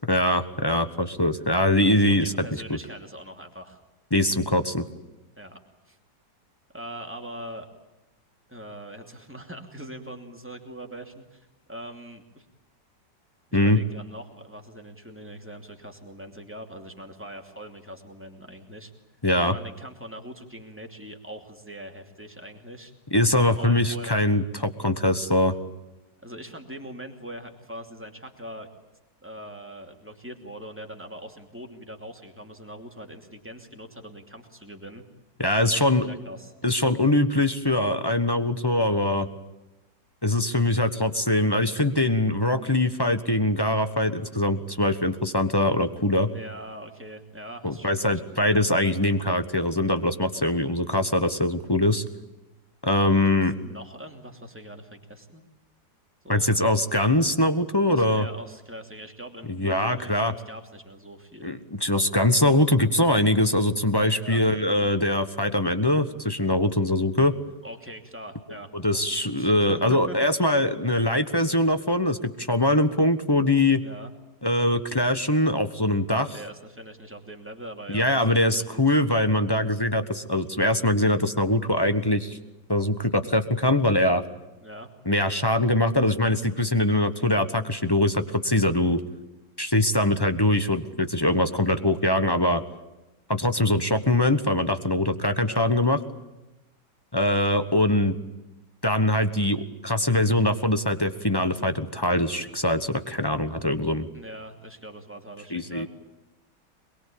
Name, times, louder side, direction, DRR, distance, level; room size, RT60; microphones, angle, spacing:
voice 1, 0.1-2.3 2.7-2.8 4.1-4.8 13.5-13.8 19.2-19.5 23.1-25.5 35.4-36.1 36.6-39.3 40.2-46.3 47.6-52.0 52.8-53.5 56.3-58.2 59.5-60.3 61.4-67.3 68.7-73.8 74.4-76.3 77.9-82.4 82.7-84.2 85.1-89.0 89.6-92.6 93.3-96.0 97.1-98.2 98.8-104.1 105.5-105.9, left 1 dB, 15° left, 9 dB, 1.0 m, -22 dB
voice 2, 2.1-3.8 5.4-5.6 5.9-6.0 6.7-7.7 8.5-12.4 13.5-18.9 19.5-22.9 23.5-24.2 26.2-28.7 29.2-35.0 35.6-36.5 46.3-48.2 53.6-55.4 56.2-56.6 57.9-61.5 61.9-62.0 64.1-64.4 67.6-68.7 68.9-70.2 73.8-74.1 76.1-78.9 84.6-84.9 95.4-95.7 104.1-105.9, right 1 dB, 5° right, 3 dB, 2.6 m, -42 dB
23.5 x 22.0 x 8.6 m, 1.0 s
omnidirectional pair, 1.9 m